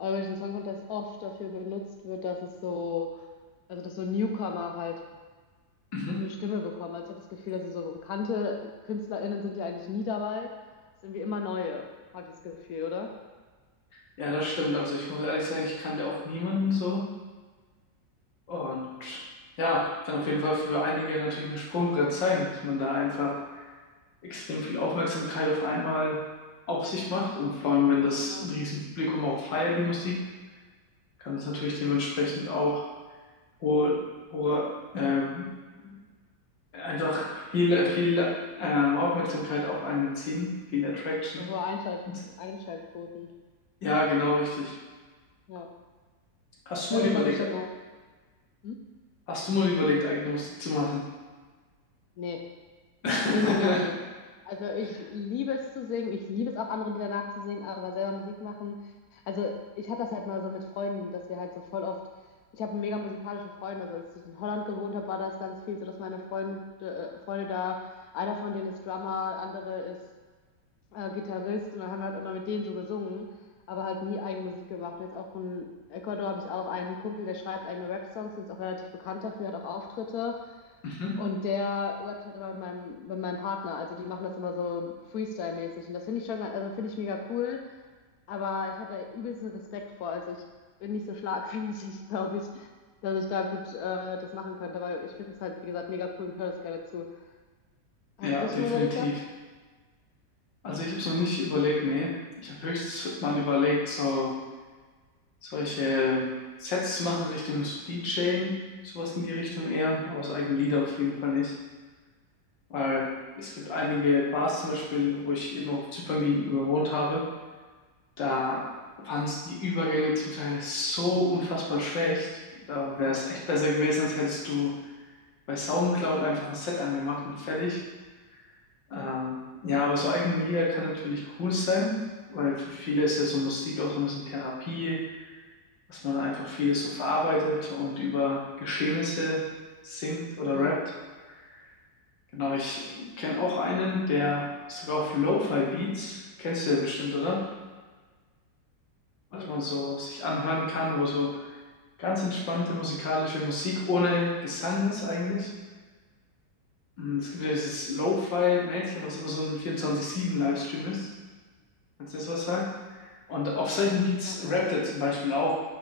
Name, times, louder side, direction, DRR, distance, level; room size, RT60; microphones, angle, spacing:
voice 1, 0.0-3.2 3.7-5.0 6.1-10.5 11.0-11.9 12.1-13.1 28.2-28.5 41.4-42.0 42.4-43.3 45.5-45.7 46.9-47.7 48.6-48.8 52.2-52.4 53.3-53.9 54.4-58.8 59.1-62.0 62.5-70.0 70.9-73.3 73.7-80.5 81.2-87.6 88.3-90.4 90.8-92.7 93.0-97.1 98.2-99.2 109.5-109.8 123.0-123.2 140.4-140.7 149.3-149.5 164.2-164.3, left 5 dB, 65° left, 3 dB, 1.1 m, -34 dB
voice 2, 5.9-6.2 14.2-17.1 18.5-19.2 19.6-23.6 24.2-26.2 26.7-30.2 31.2-32.8 33.6-34.0 34.3-34.7 34.9-35.5 35.8-36.0 36.7-41.5 43.8-44.8 46.7-47.5 49.3-51.0 53.0-53.8 80.8-81.2 98.2-99.1 100.6-104.3 105.4-106.3 106.6-108.6 108.8-111.5 112.7-113.1 113.4-117.2 118.2-122.4 122.7-124.7 125.5-127.8 128.9-129.4 129.6-132.0 132.3-135.0 135.9-139.4 139.8-140.8 141.4-141.5 142.3-147.4 149.3-151.5 152.0-155.5 157.0-161.1 162.1-163.0 163.3-165.6, left 3 dB, 80° left, -3 dB, 2.1 m, -28 dB
9.2 x 5.4 x 4.1 m, 1.4 s
omnidirectional pair, 1.9 m